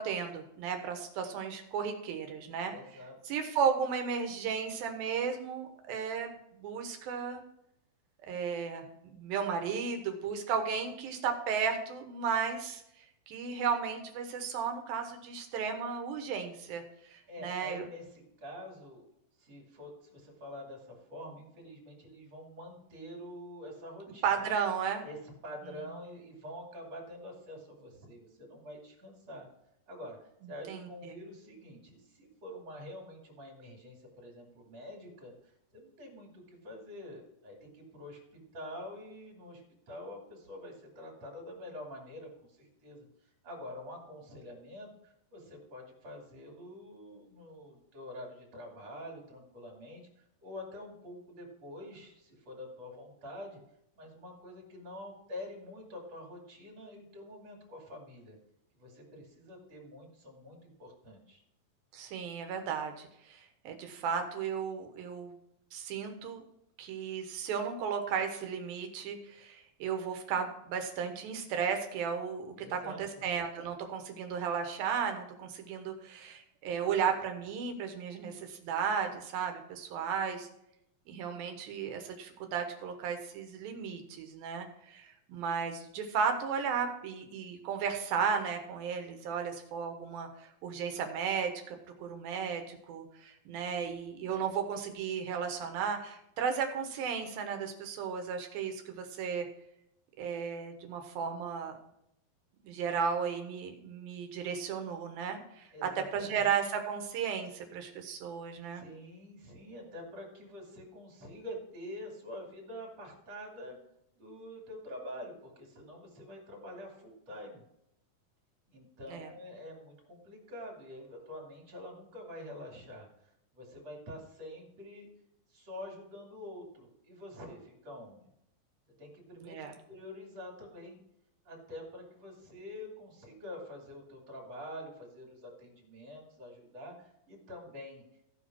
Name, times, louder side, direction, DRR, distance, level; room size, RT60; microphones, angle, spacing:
voice 1, 0.0-2.8 3.3-7.4 8.2-12.8 13.3-16.8 17.1-17.9 24.2-25.0 30.4-31.2 61.9-65.3 65.7-66.4 66.8-80.5 81.1-99.5 100.2-101.8 102.6-108.8 119.1-119.3 129.4-129.7, right 6 dB, 80° right, 5 dB, 3.1 m, -34 dB
voice 2, 2.7-3.2 17.3-19.0 19.4-24.5 25.0-25.2 25.4-29.5 29.9-30.2 30.5-43.1 43.4-53.6 54.0-58.4 58.7-61.4 72.6-73.0 105.7-106.5 108.7-113.8 114.1-117.6 118.7-125.1 125.5-128.3 129.0-131.0 131.4-138.0, left 1 dB, 50° right, 0 dB, 3.3 m, -46 dB
15.0 x 5.3 x 6.0 m, 0.78 s
omnidirectional pair, 4.2 m